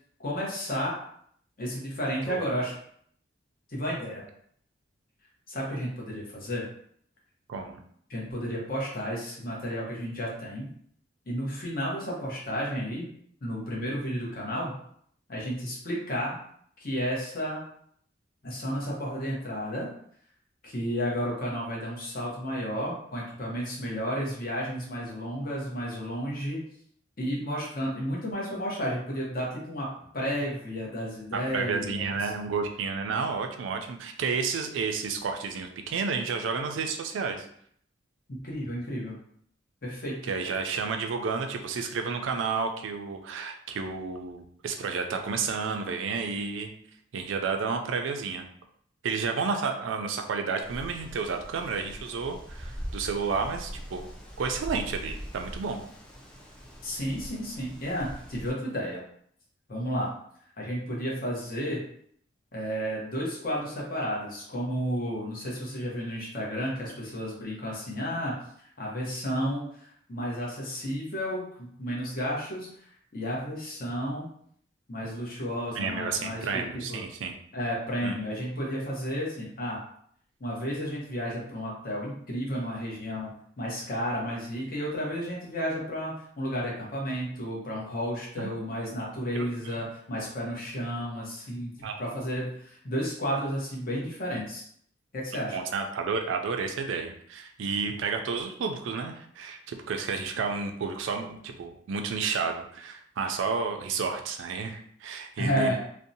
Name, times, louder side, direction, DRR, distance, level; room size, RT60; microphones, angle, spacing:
voice 1, 0.2-1.0 1.6-2.7 3.7-4.2 5.5-6.6 8.1-10.7 11.3-13.1 13.4-14.7 15.3-16.4 16.8-17.6 18.4-19.9 20.6-26.6 27.2-32.1 38.3-39.2 39.8-40.3 49.4-49.6 56.8-59.0 59.7-60.1 60.6-61.8 62.5-68.4 68.8-72.7 73.1-74.3 74.9-76.6 76.9-77.0 77.5-79.8 80.4-83.3 83.6-91.7 92.0-94.6 95.1-95.6 105.4-105.8, equal, 50° left, -4 dB, 0.8 m, -32 dB
voice 2, 7.5-7.8 31.5-37.5 40.3-46.7 47.1-48.4 49.0-54.1 54.4-55.8 75.8-77.4 78.0-78.2 88.4-88.5 89.3-89.5 91.8-92.0 95.5-105.8, right 5 dB, 75° right, 5 dB, 0.4 m, -31 dB
Wind, 50.6-58.5, equal, 5° left, 0.3 m, -42 dB
2.6 x 2.1 x 2.6 m, 0.65 s
head